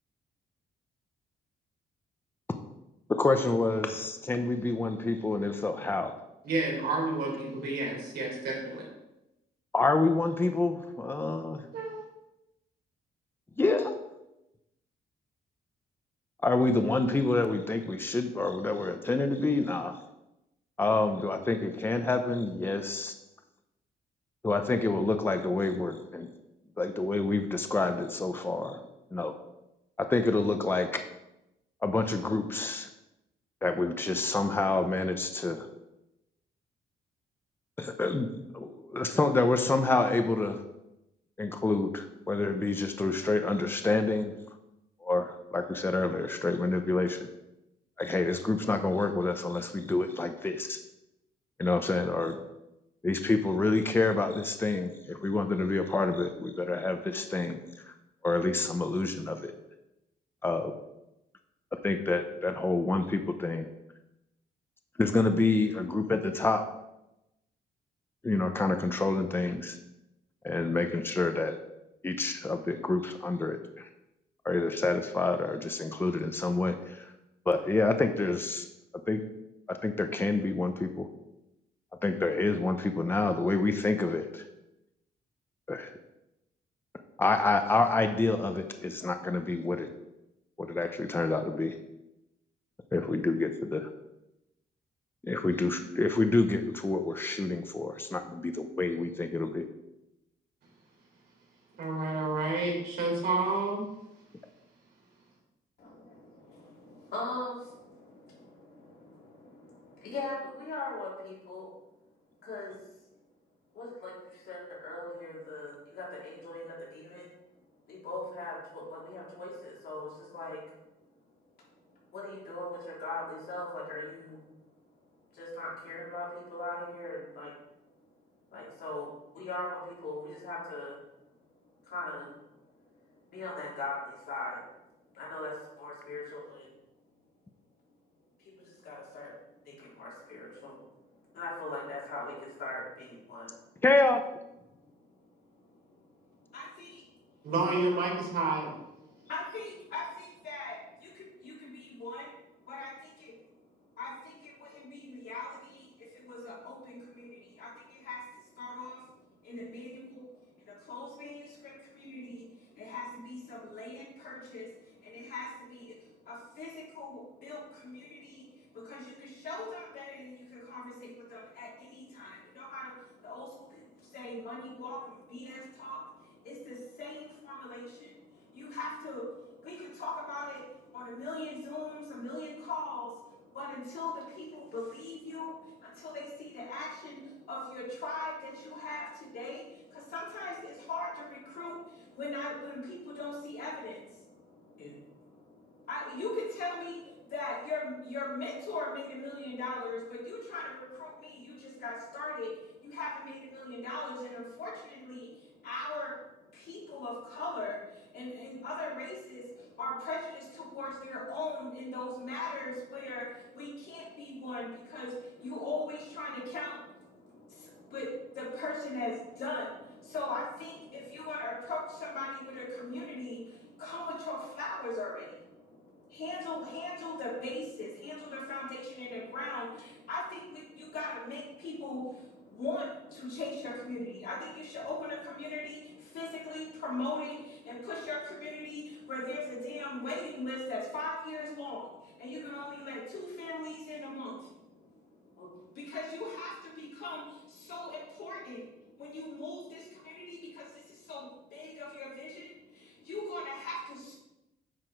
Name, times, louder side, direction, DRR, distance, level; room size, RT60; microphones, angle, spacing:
voice 1, 3.2-6.1 9.7-11.6 13.6-14.0 16.4-20.0 20.8-23.1 24.4-26.3 26.8-28.8 29.1-29.3 30.0-31.0 31.8-32.9 33.6-35.7 37.8-38.3 38.5-40.6 41.4-44.3 45.0-47.3 48.0-50.8 51.6-52.4 53.0-57.6 57.9-58.0 58.2-59.5 60.4-60.7 61.8-63.7 65.0-66.6 68.2-69.8 70.4-71.5 72.0-73.9 74.4-77.1 77.5-78.6 79.1-79.2 79.7-81.1 82.0-84.4 85.7-85.9 87.2-89.9 90.6-91.7 92.9-93.9 95.2-99.6 143.8-144.2, left 3 dB, 15° left, 7 dB, 0.7 m, -28 dB
voice 2, 6.4-8.8 11.7-12.0 101.8-103.9 147.4-148.7, right 2 dB, 70° right, -2 dB, 3.5 m, -30 dB
voice 3, 105.8-111.7 112.4-112.8 113.7-117.3 117.9-120.8 121.6-124.5 125.3-128.1 128.5-131.0 131.5-134.6 135.1-136.7 138.4-139.3 139.6-143.8 144.7-145.2 145.5-147.5 149.0-153.6 154.0-254.1, left 2 dB, 70° left, -6 dB, 3.8 m, -41 dB
9.8 x 6.0 x 4.5 m, 0.90 s
cardioid pair, 155°, 17 cm